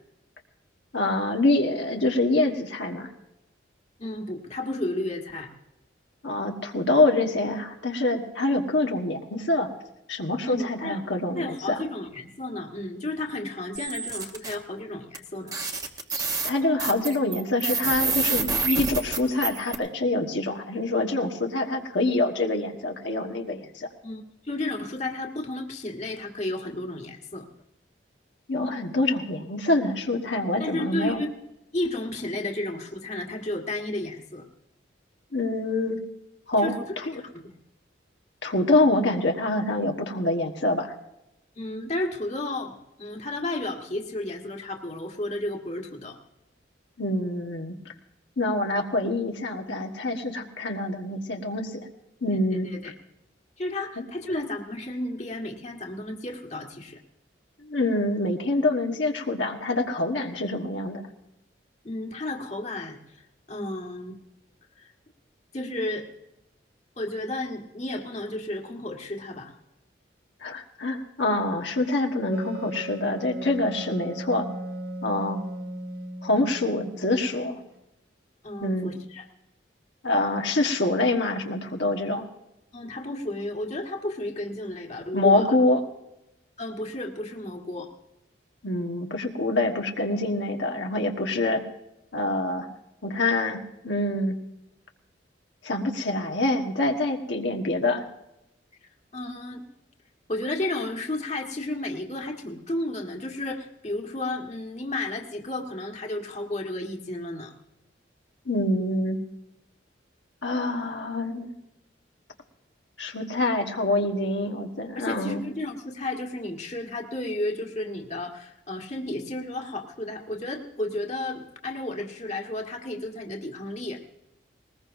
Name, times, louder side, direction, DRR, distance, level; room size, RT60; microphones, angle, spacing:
voice 1, 0.9-3.1 6.2-9.7 10.1-11.8 16.4-23.9 28.5-31.2 35.3-36.0 36.5-37.1 38.4-40.9 47.0-47.8 48.4-51.9 52.2-52.7 57.6-61.1 70.4-74.4 75.0-75.4 76.2-77.6 78.6-78.9 80.0-82.3 85.1-85.8 88.6-91.6 92.1-92.7 93.0-94.4 95.6-98.0 108.5-109.2 110.4-111.5 113.0-115.4, left 2 dB, 75° left, 2 dB, 1.4 m, -25 dB
voice 2, 4.0-5.5 10.5-11.0 11.4-15.5 24.0-27.5 30.6-31.3 31.7-34.4 36.6-36.7 37.2-37.6 41.6-42.7 43.0-46.2 52.8-52.9 53.6-57.0 61.8-63.0 63.5-64.2 64.8-64.9 65.5-66.1 67.0-69.5 78.4-79.3 82.7-85.5 86.6-87.9 99.1-99.6 100.3-107.5 114.9-124.0, left 1 dB, 35° left, 2 dB, 1.6 m, -32 dB
sound 1, 13.8-14.5 15.1-15.2 15.5-19.8, right 4 dB, 20° right, 1.1 m, -28 dB
Wind instrument woodwind instrument, 72.3-77.7, right 1 dB, 55° right, 1.2 m, -37 dB
20.5 x 20.0 x 2.6 m, 0.89 s
head